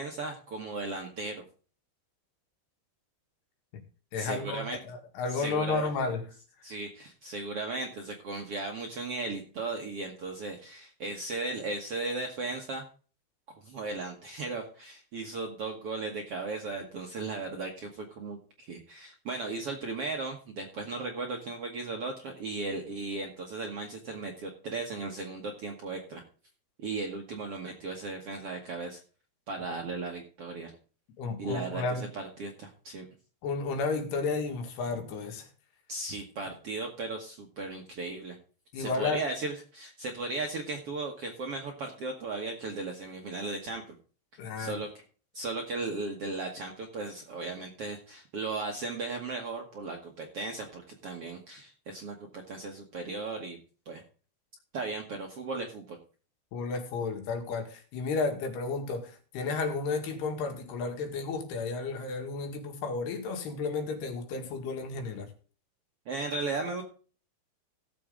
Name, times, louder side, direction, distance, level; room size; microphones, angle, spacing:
voice 1, 0.0-1.4 4.2-4.8 5.3-5.9 6.6-12.9 13.6-26.2 26.8-29.0 29.5-30.7 31.4-33.1 35.9-38.4 38.8-44.0 44.6-44.9 45.3-53.6 53.8-54.0 54.7-56.0 66.0-66.8, right 3 dB, 60° right, 1.6 m, -36 dB
voice 2, 4.1-6.2 31.2-32.1 33.4-35.5 38.7-39.2 44.4-44.8 56.5-65.3, left 4 dB, 85° left, 4.0 m, -32 dB
17.0 x 7.3 x 3.7 m
omnidirectional pair, 4.6 m